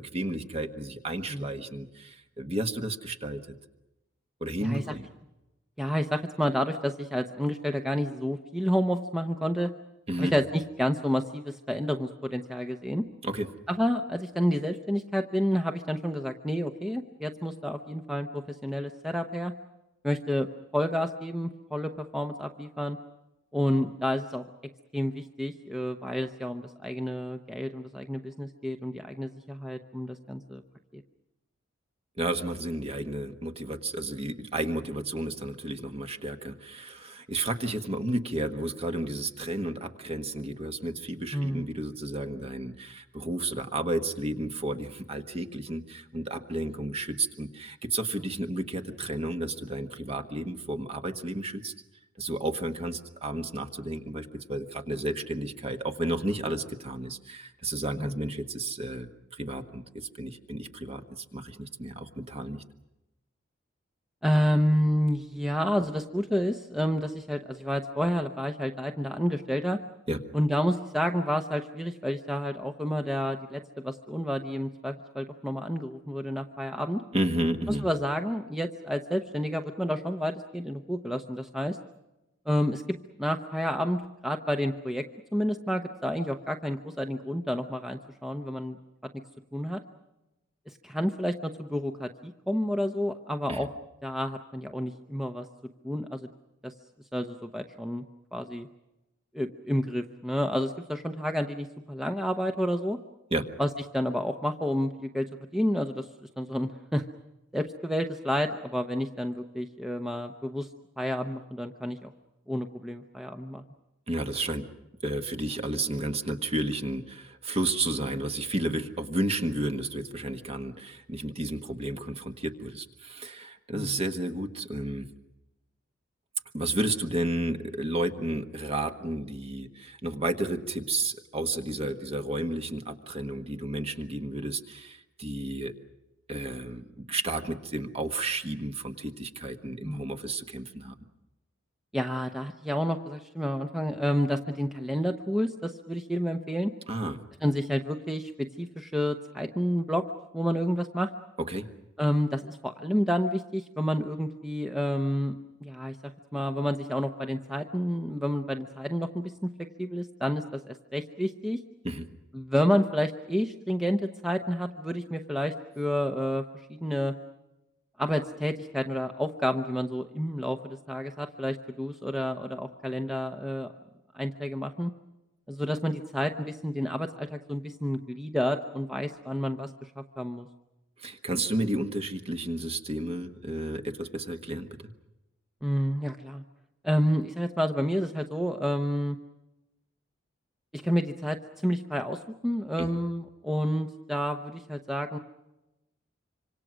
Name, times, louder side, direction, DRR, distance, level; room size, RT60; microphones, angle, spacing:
voice 1, 0.0-3.6 4.4-5.1 10.1-10.3 13.2-13.5 32.2-51.7 52.2-62.6 70.1-70.2 77.1-77.9 93.5-93.7 103.3-103.5 114.1-114.7 115.0-125.1 126.5-135.7 136.3-140.9 146.9-147.2 151.4-151.7 161.8-162.0 181.0-184.9 192.8-193.0, right 1 dB, 30° right, 7 dB, 1.4 m, -32 dB
voice 2, 5.8-9.7 10.2-13.0 13.7-19.5 20.0-20.5 20.7-23.0 23.5-24.4 24.9-30.6 30.9-31.0 41.3-41.6 58.0-58.2 64.2-69.8 70.3-77.0 77.8-81.8 82.5-85.0 85.3-88.8 89.5-89.8 90.7-93.7 94.0-95.5 95.8-96.3 96.6-96.7 97.1-98.0 98.3-98.7 99.3-103.0 103.6-103.7 103.9-105.3 105.5-106.1 106.4-107.0 107.5-110.7 111.0-112.1 112.5-113.6 123.7-124.0 139.8-140.1 141.9-146.7 147.4-150.0 150.3-151.1 152.0-159.5 159.8-161.6 162.3-166.4 166.7-167.1 168.0-173.7 174.1-174.9 175.5-179.7 180.0-180.5 185.6-186.4 186.8-189.2 190.7-195.2, equal, ahead, 5 dB, 0.8 m, -29 dB
26.0 x 26.0 x 6.2 m, 0.94 s
head